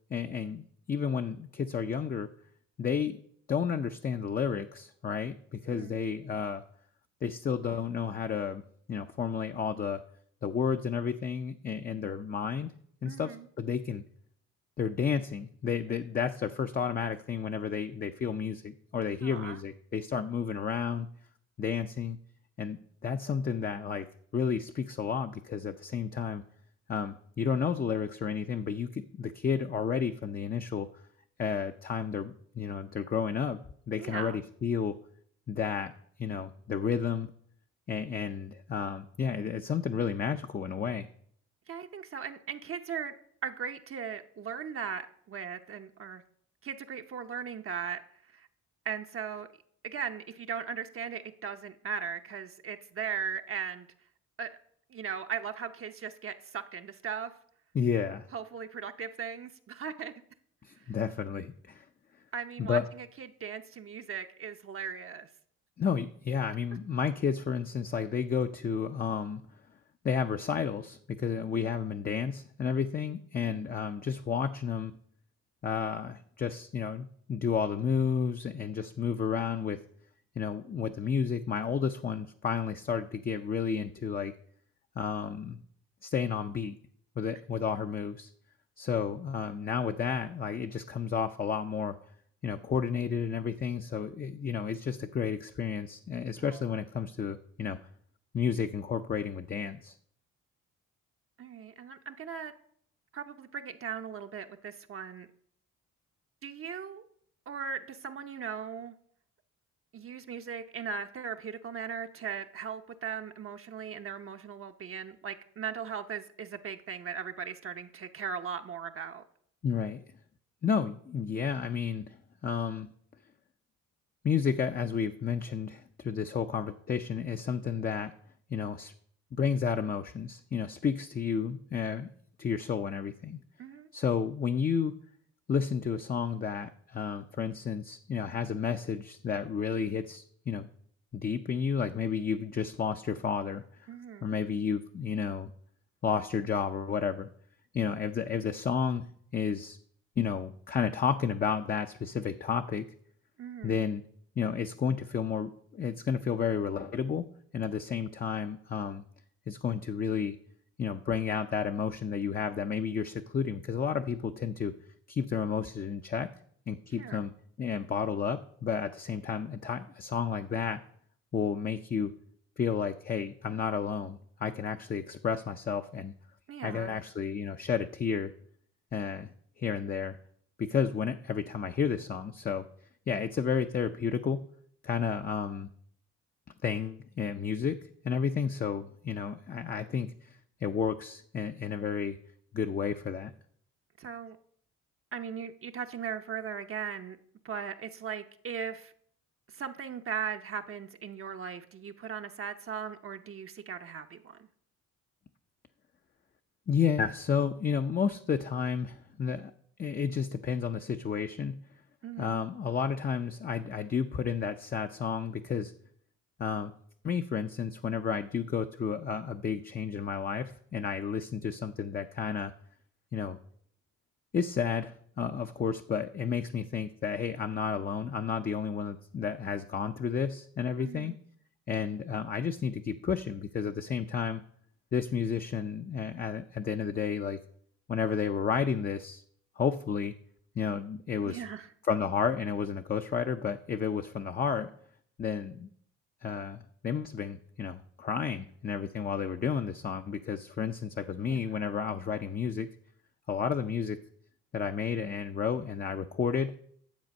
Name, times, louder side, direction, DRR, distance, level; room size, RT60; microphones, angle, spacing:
voice 1, 0.1-2.3 2.8-3.2 3.5-6.6 7.2-8.6 8.9-10.0 10.4-12.7 13.0-14.0 14.8-21.1 21.6-22.2 22.6-24.1 24.3-26.4 26.9-30.9 31.4-33.6 33.9-34.9 35.5-35.9 36.2-37.3 37.9-41.1 57.7-58.3 60.6-61.9 62.6-62.8 65.8-69.4 70.0-74.9 75.6-79.8 80.4-84.3 85.0-85.6 86.0-86.7 87.2-88.3 88.8-91.9 92.4-97.8 98.3-100.0 119.6-120.0 120.6-122.2 122.4-122.9 124.2-128.1 128.5-128.9 129.4-132.1 132.4-133.4 133.9-134.9 135.5-140.7 141.1-143.9 144.2-145.5 146.0-147.3 147.7-149.1 149.3-149.8 150.2-152.9 153.6-154.0 154.4-157.2 157.5-159.0 159.5-160.4 160.8-164.7 165.1-166.3 166.7-167.3 167.6-170.8 171.3-172.1 172.6-176.1 176.6-178.3 178.9-180.2 180.6-182.7 183.1-184.4 184.8-185.7 186.6-187.8 188.0-192.2 192.5-193.3 206.7-209.5 209.8-211.6 212.2-215.7 216.4-216.7 217.0-222.5 223.1-223.4 224.3-231.1 231.7-234.4 234.9-237.4 237.9-239.2 239.6-240.1 240.6-241.4 241.9-244.7 245.2-245.7 246.2-252.7 253.3-254.0 254.5-256.5, left 7 dB, 30° left, 7 dB, 0.5 m, -31 dB
voice 2, 13.0-13.5 19.2-19.6 34.0-34.4 41.7-43.1 43.4-46.2 46.6-48.0 48.3-48.5 48.8-49.5 49.8-53.9 54.4-54.5 54.9-57.3 58.3-60.1 60.8-60.9 62.3-65.3 73.4-73.6 96.4-96.6 101.4-102.5 103.1-105.3 106.4-107.0 107.5-108.9 109.9-119.2 133.6-133.9 143.9-144.4 153.4-153.9 167.0-167.2 176.5-177.0 194.0-194.4 195.1-197.2 197.4-198.9 199.5-204.5 212.0-212.4 230.8-231.2 241.2-241.7 251.3-251.4, right 7 dB, 45° right, 6 dB, 0.7 m, -38 dB
10.5 x 7.2 x 5.3 m, 0.64 s
cardioid pair, 90°, 30 cm